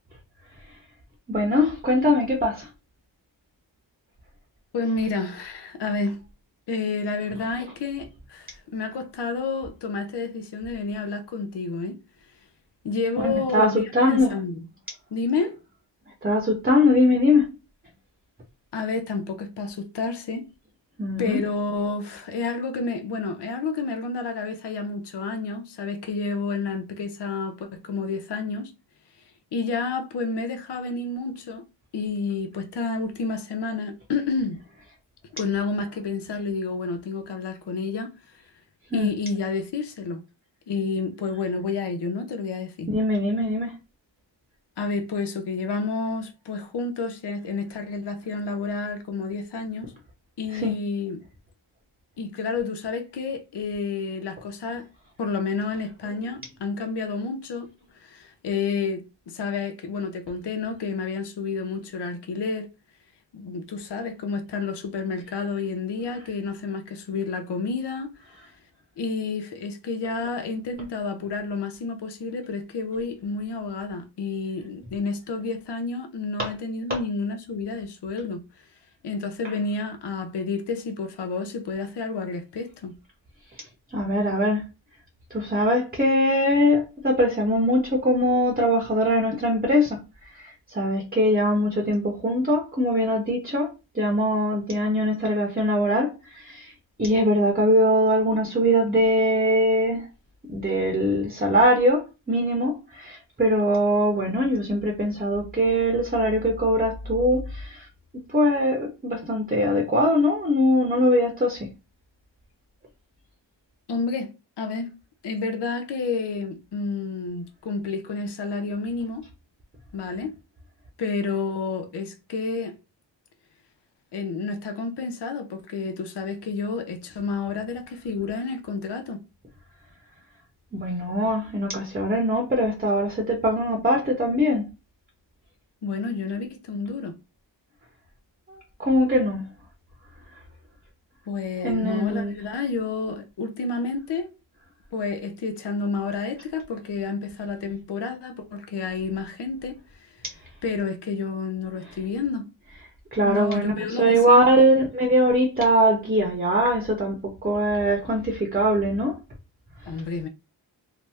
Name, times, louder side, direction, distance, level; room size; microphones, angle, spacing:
voice 1, 1.3-2.7 13.2-14.3 16.2-17.5 21.0-21.4 38.9-39.1 42.9-43.7 50.5-50.7 76.4-76.5 76.9-77.0 83.9-84.6 85.3-90.0 90.4-96.7 97.0-100.1 100.5-107.9 108.3-111.7 130.7-134.7 138.5-139.4 141.6-142.3 153.1-159.2, equal, 20° right, 0.8 m, -22 dB
voice 2, 4.7-6.2 6.7-12.0 12.8-14.6 15.1-15.6 18.7-20.5 21.2-28.7 29.5-31.6 31.9-34.6 35.4-38.1 38.9-40.2 40.7-42.9 44.8-49.9 50.4-51.2 52.2-54.9 55.2-57.7 58.0-62.7 63.3-68.1 69.0-78.4 79.0-83.0 113.9-114.9 115.2-119.2 119.9-120.3 121.0-122.8 124.1-129.2 135.8-137.1 141.3-144.3 144.9-150.1 150.6-152.5 153.2-154.6 159.9-160.3, left 4 dB, 60° left, 0.7 m, -30 dB
2.8 x 2.0 x 3.4 m
cardioid pair, 60°, 47 cm